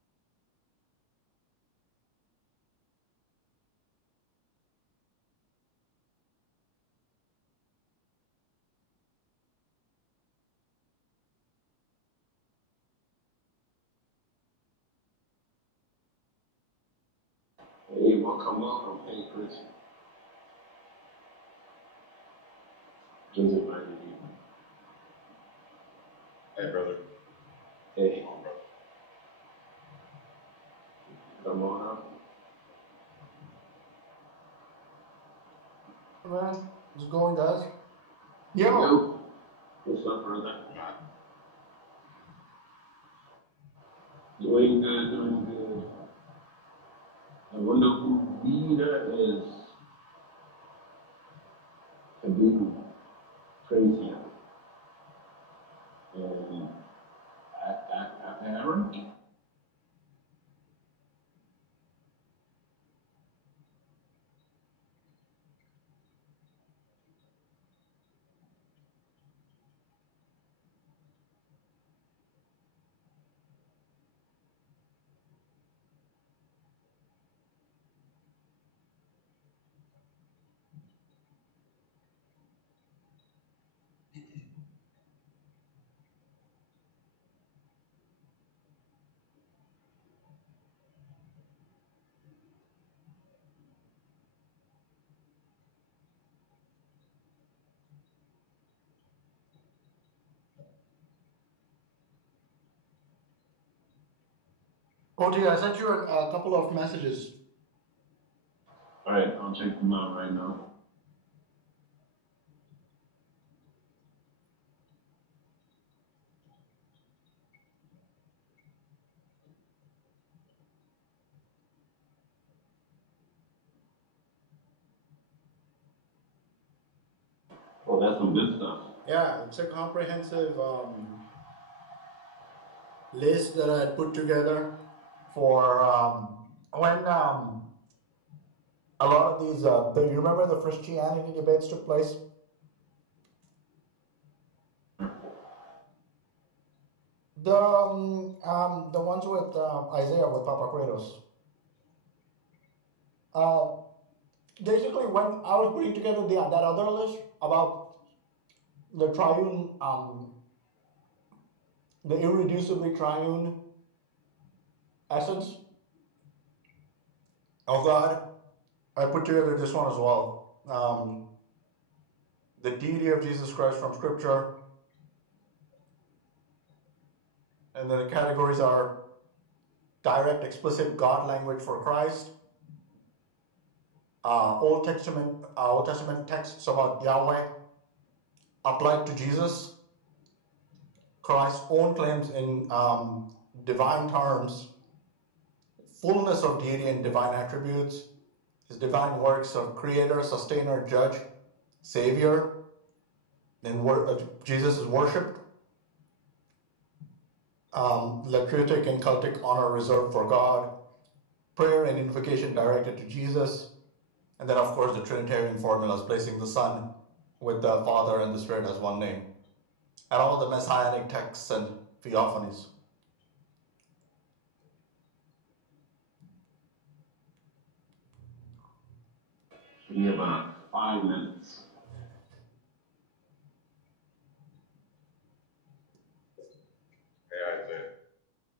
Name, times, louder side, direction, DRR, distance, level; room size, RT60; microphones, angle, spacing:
voice 1, 17.6-26.4 27.4-28.4 29.0-32.5 32.9-33.0 34.0-36.2 38.3-39.0 39.3-40.8 41.4-42.0 43.3-43.4 43.9-49.8 50.1-59.1 109.0-110.6 127.5-129.1 131.1-133.2 135.1-135.4 145.0-145.8 229.8-231.6, right 2 dB, 45° right, -5 dB, 1.4 m, -32 dB
voice 2, 26.6-27.0 28.2-28.6 33.4-33.5 40.7-41.1 42.3-42.4 84.1-84.4 131.3-131.4 182.7-182.8 236.4-236.5 237.3-237.9, left 5 dB, 85° left, 3 dB, 2.2 m, -37 dB
voice 3, 36.2-36.6 37.0-37.6 38.5-38.9 105.2-107.3 129.1-131.2 133.1-134.7 135.4-136.4 136.7-137.6 139.0-142.1 147.4-151.1 153.3-153.7 154.6-157.7 158.9-160.2 162.0-163.5 165.1-165.5 167.7-168.2 169.0-170.3 170.7-171.2 172.6-174.5 177.8-178.9 180.0-182.2 184.2-187.5 188.6-189.7 191.2-193.2 193.7-194.7 196.0-198.0 198.7-201.2 201.8-202.5 203.6-205.3 207.7-210.7 211.6-213.6 214.4-216.8 217.4-219.2 220.1-221.7 222.0-222.7 231.9-232.0, right 4 dB, 75° right, 4 dB, 1.8 m, -26 dB
4.3 x 4.0 x 2.4 m, 0.65 s
omnidirectional pair, 3.4 m